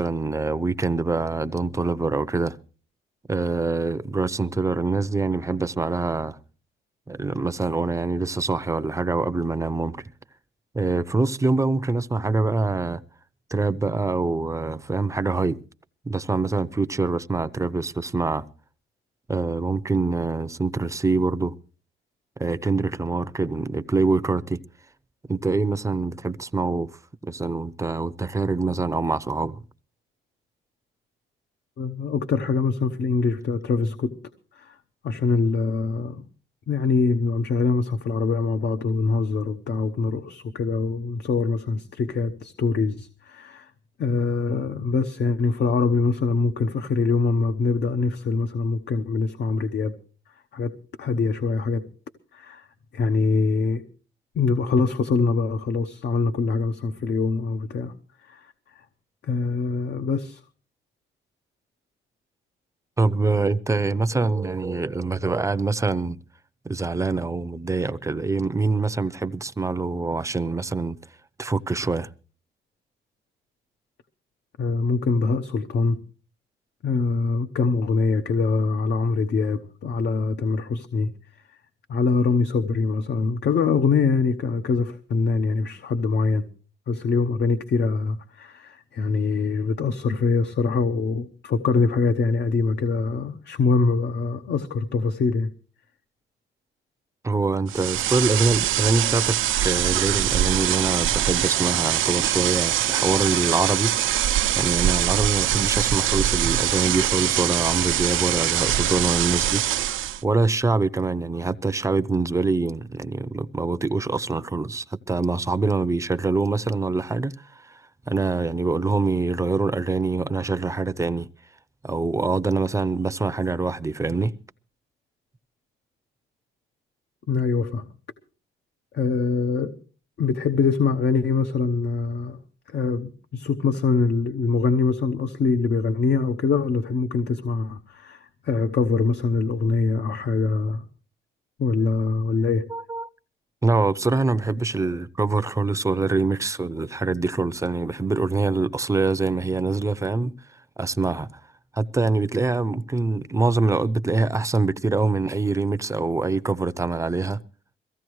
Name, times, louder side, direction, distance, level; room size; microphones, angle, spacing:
voice 1, 0.0-2.6 3.3-6.4 7.1-10.0 10.7-13.0 13.5-15.6 16.1-18.5 19.3-21.5 22.4-24.6 25.3-26.9 27.2-29.6 44.5-44.6 63.0-66.2 66.6-71.0 71.4-72.1 97.2-103.9 104.6-109.6 110.2-117.8 118.1-121.3 121.8-124.3 142.7-143.1 143.6-151.4 151.7-157.4, right 3 dB, 15° right, 0.6 m, -24 dB
voice 2, 31.8-34.1 34.5-34.8 35.0-36.2 36.7-43.7 44.0-49.9 50.5-50.7 51.0-51.8 52.3-52.7 52.9-53.8 54.3-57.9 58.2-58.8 59.2-60.4 74.6-76.0 76.8-81.1 81.5-81.6 81.9-86.5 86.9-95.5 127.3-127.8 128.9-129.7 130.2-132.4 132.7-140.8 141.6-142.7, left 4 dB, 60° left, 1.0 m, -24 dB
sound 1, 97.7-110.2, right 12 dB, 85° right, 0.7 m, -23 dB
22.5 x 15.5 x 3.1 m
cardioid pair, 110°, 20 cm